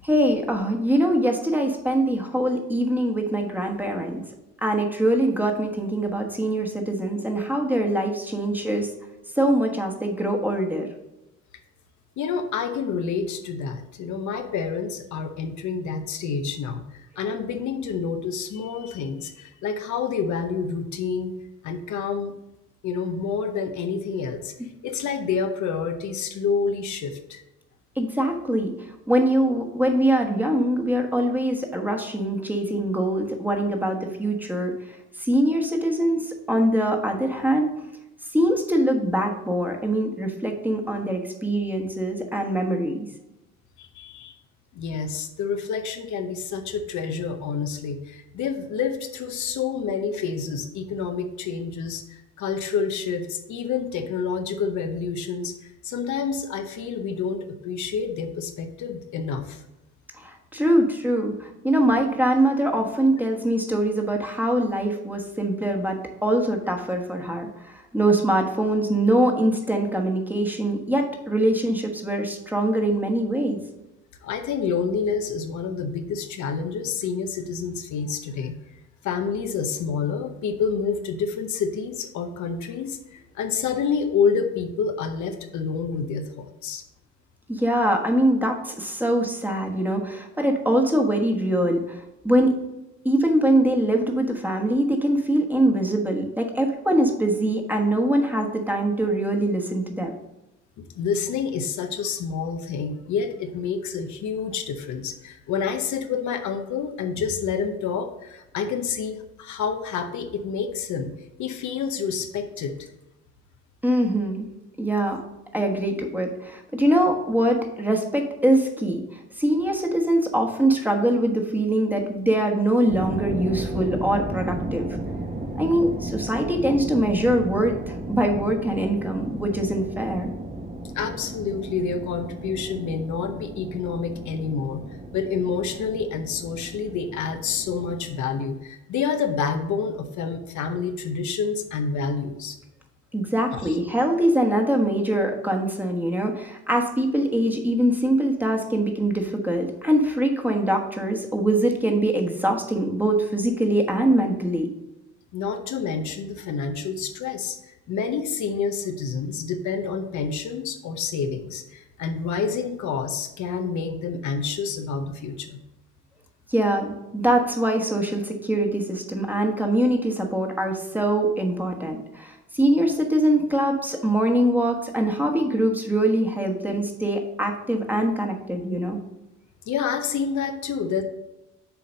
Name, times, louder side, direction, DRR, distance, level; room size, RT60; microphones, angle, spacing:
voice 1, 0.0-4.2 4.6-8.9 9.4-10.9 28.0-34.7 35.2-37.7 38.3-43.1 60.2-73.6 87.5-92.6 93.0-100.1 113.8-114.5 114.8-115.2 115.5-119.0 119.4-124.9 125.6-130.3 143.1-154.7 166.5-179.0, right 1 dB, 5° right, 2 dB, 1.2 m, -23 dB
voice 2, 12.2-21.3 21.6-22.4 22.8-24.5 24.8-27.4 43.8-44.3 44.7-59.6 74.2-78.5 79.0-86.8 100.8-111.1 111.4-112.8 130.9-134.8 135.1-142.6 143.5-143.8 155.3-165.6 179.7-181.0, left 6 dB, 75° left, 7 dB, 0.8 m, -28 dB
Big Reverb Kick, 122.9-138.1, right 1 dB, 30° right, 1.0 m, -34 dB
6.9 x 3.8 x 5.1 m, 0.93 s
cardioid pair, 90°, 30 cm